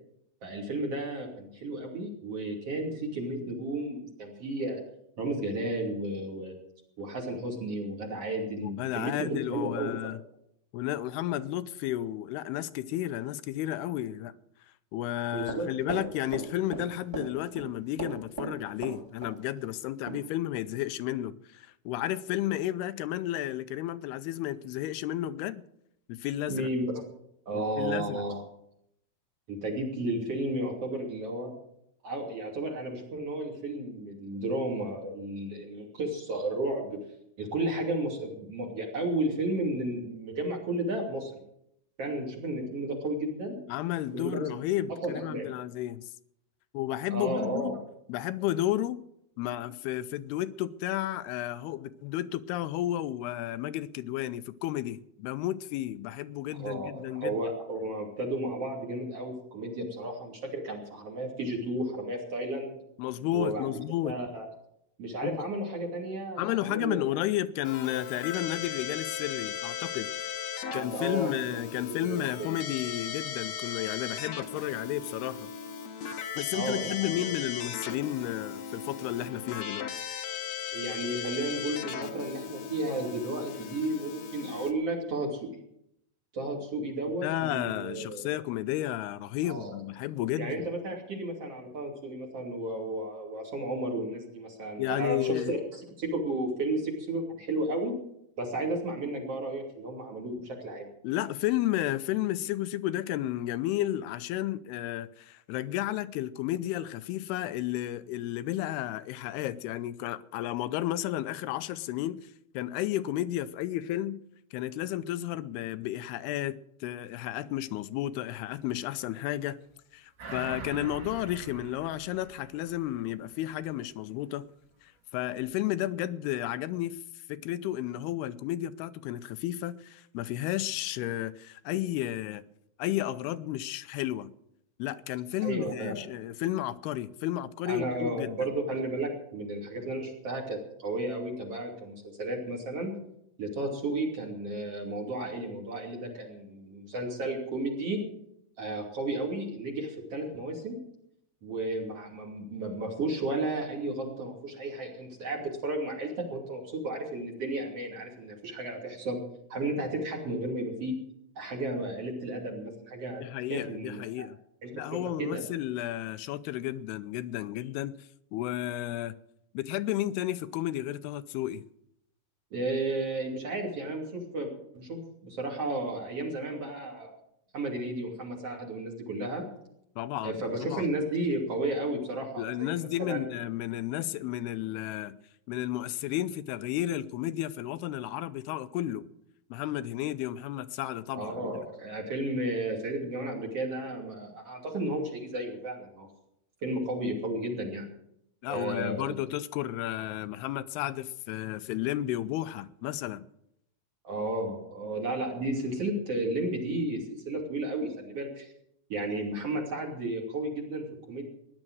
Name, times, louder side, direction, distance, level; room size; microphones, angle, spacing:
voice 1, 0.4-4.8 5.2-6.5 7.0-9.9 15.3-16.1 26.5-26.8 27.5-28.4 29.5-31.5 32.0-37.0 37.4-41.4 42.0-43.6 44.1-44.5 45.0-45.5 47.1-47.7 56.6-62.8 63.3-63.7 64.0-64.5 65.0-67.1 70.7-71.6 71.9-72.5 76.5-77.5 80.7-85.5 86.3-88.3 89.4-89.7 90.4-98.0 98.4-100.9 135.4-135.9 137.7-142.9 143.4-148.0 148.6-150.8 151.4-159.2 159.5-161.0 161.4-163.2 163.5-164.3 164.6-165.4 172.5-177.1 177.5-179.4 180.2-183.2 191.1-196.1 196.6-197.9 198.5-199.1 204.0-208.5 208.9-211.3, right 2 dB, 40° right, 3.6 m, -33 dB
voice 2, 8.6-10.2 10.7-14.3 14.9-25.6 26.1-26.7 27.5-28.2 43.7-46.1 46.7-47.7 48.1-49.0 49.4-57.4 63.0-64.2 65.2-65.5 66.4-70.3 70.7-75.5 76.3-79.9 87.2-90.7 94.8-95.6 101.0-112.2 112.5-114.2 114.5-119.6 119.9-124.5 124.8-127.0 127.3-132.4 132.8-134.3 134.8-138.4 163.2-164.4 164.7-168.0 168.3-169.2 169.5-171.6 180.0-180.9 182.4-185.2 185.5-189.1 189.5-191.7 198.4-203.2, left 14 dB, 90° left, 2.7 m, -32 dB
Run, 15.5-16.8 17.1-17.7 18.0-19.3 19.6-19.7 20.1-20.2, right 2 dB, 10° right, 2.0 m, -36 dB
Keyboard (musical), 67.6-84.7, left 8 dB, 65° left, 1.7 m, -37 dB
sound 1, 120.2-123.1 123.5-123.6, right 3 dB, 75° right, 4.9 m, -43 dB
16.5 x 11.0 x 6.3 m
omnidirectional pair, 4.5 m